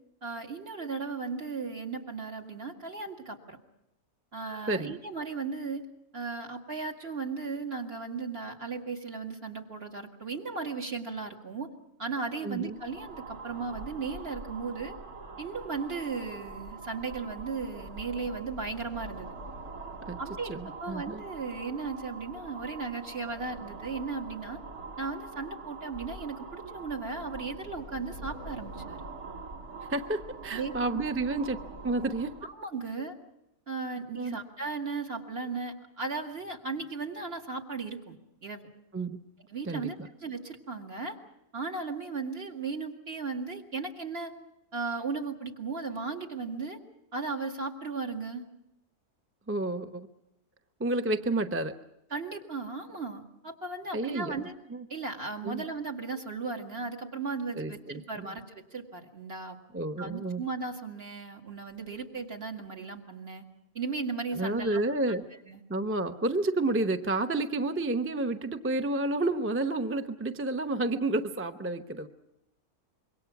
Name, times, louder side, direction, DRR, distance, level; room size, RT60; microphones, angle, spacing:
voice 1, 0.2-3.6 4.3-5.8 6.1-11.7 12.0-14.9 15.4-19.3 20.2-24.6 25.0-29.0 30.5-31.0 32.4-33.2 33.7-38.1 38.4-38.6 39.5-40.0 40.2-41.2 41.5-44.3 44.7-46.8 47.1-48.5 52.1-54.5 54.9-59.6 60.0-63.4 63.7-64.8 65.1-65.2 65.5-65.6, right 4 dB, 40° right, 2 dB, 2.3 m, -36 dB
voice 2, 4.7-5.0 12.4-12.8 20.1-20.2 20.5-21.2 29.9-31.6 31.8-32.3 34.2-34.4 38.9-39.2 39.7-39.9 49.5-50.1 50.8-51.7 53.9-54.4 54.7-54.8 55.4-55.6 57.5-58.3 59.7-60.4 64.3-65.2 65.7-72.1, right 2 dB, 10° right, 8 dB, 0.7 m, -30 dB
sound 1, 12.7-32.5, right 3 dB, 75° right, 2.4 m, -44 dB
26.0 x 23.0 x 6.0 m, 0.85 s
omnidirectional pair, 1.6 m